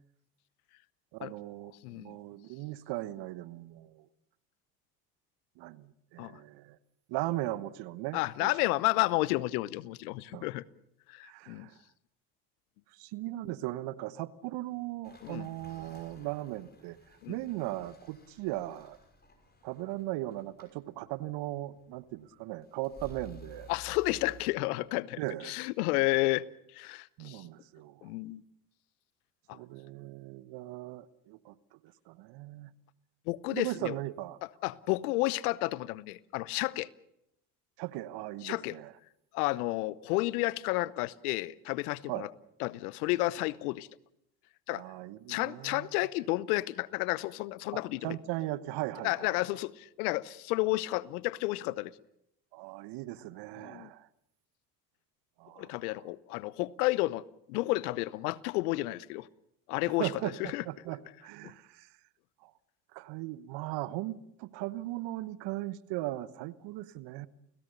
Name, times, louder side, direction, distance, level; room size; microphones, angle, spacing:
voice 1, 1.1-4.1 5.6-6.8 7.1-8.5 10.3-10.5 11.2-11.8 12.9-17.0 17.3-19.0 19.6-23.7 25.2-25.5 27.2-28.1 29.5-31.8 32.1-32.7 33.5-34.4 37.8-38.9 42.1-42.3 44.7-45.9 47.7-49.4 52.5-54.1 55.4-55.8 60.0-61.9 62.4-62.5 62.9-67.3, right 16 dB, 60° right, 1.2 m, -38 dB
voice 2, 1.8-2.2 6.2-6.4 8.1-10.6 11.1-11.7 15.2-15.5 17.2-17.4 23.7-26.4 26.7-27.4 28.0-28.4 29.5-29.6 33.3-33.9 34.6-36.9 38.4-38.8 39.3-42.3 42.6-43.9 44.7-44.8 45.3-48.2 49.0-51.9 53.6-53.9 55.6-57.2 57.5-59.3 59.7-60.6, left 20 dB, 70° left, 0.9 m, -31 dB
sound 1, 15.0-24.4, left 1 dB, 20° left, 6.1 m, -55 dB
30.0 x 17.0 x 6.7 m
hypercardioid pair, 65°, 46 cm